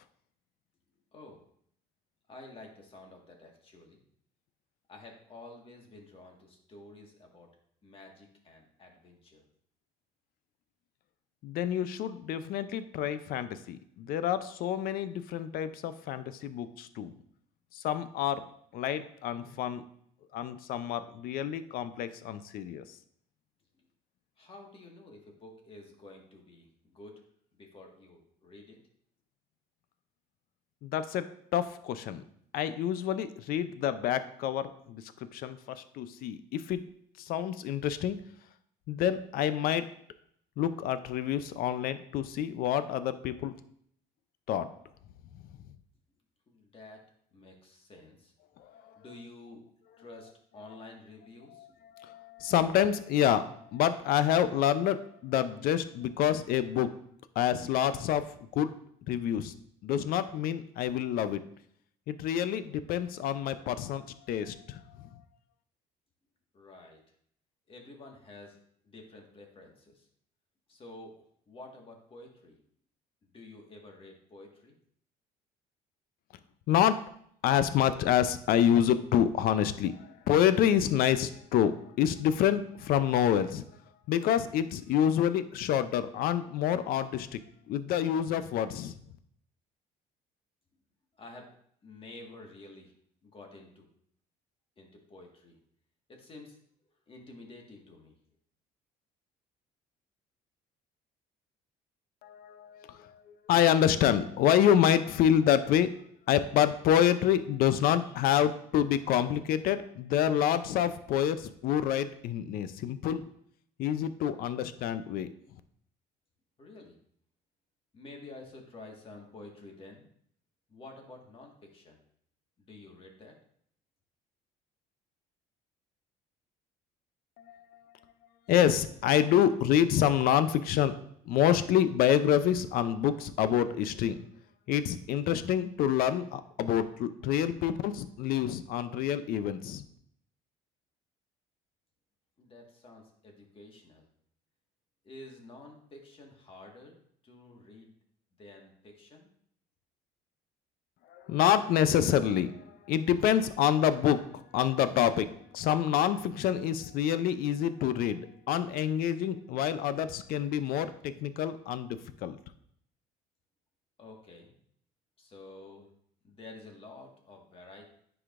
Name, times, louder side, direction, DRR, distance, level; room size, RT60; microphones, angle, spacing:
voice 1, 1.1-1.4 2.3-4.0 4.9-7.5 7.8-9.4 24.4-27.2 27.5-28.8 46.5-47.0 47.3-48.3 49.0-49.6 50.0-51.7 66.5-67.0 67.7-68.6 68.8-70.1 70.7-71.1 71.5-72.6 73.2-74.7 91.2-91.5 91.8-92.9 93.2-93.9 94.8-95.6 96.1-96.6 97.1-98.1 116.6-117.0 117.9-120.0 120.7-122.0 122.6-123.4 142.4-144.1 145.0-147.9 148.4-149.3 164.0-164.5 165.2-165.9 166.2-167.9, left 2 dB, 35° left, 2 dB, 1.6 m, -50 dB
voice 2, 11.4-17.1 17.7-18.4 18.7-19.8 20.3-22.8 30.8-31.3 31.5-32.2 32.5-36.8 37.2-38.2 38.9-39.9 40.6-43.5 44.5-44.7 51.6-51.7 52.0-55.0 55.2-56.9 57.4-58.2 58.6-58.7 59.1-59.5 59.8-61.4 62.1-65.1 76.7-77.0 77.4-83.6 84.1-87.4 87.7-88.9 102.2-103.2 103.5-105.9 106.3-113.2 113.8-115.3 127.5-127.6 128.5-131.0 131.3-134.2 134.7-139.8 151.1-155.3 155.5-158.2 158.5-162.4, left 10 dB, 70° left, 13 dB, 0.5 m, -27 dB
9.8 x 4.9 x 2.5 m, 0.67 s
cardioid pair, 100°, 16 cm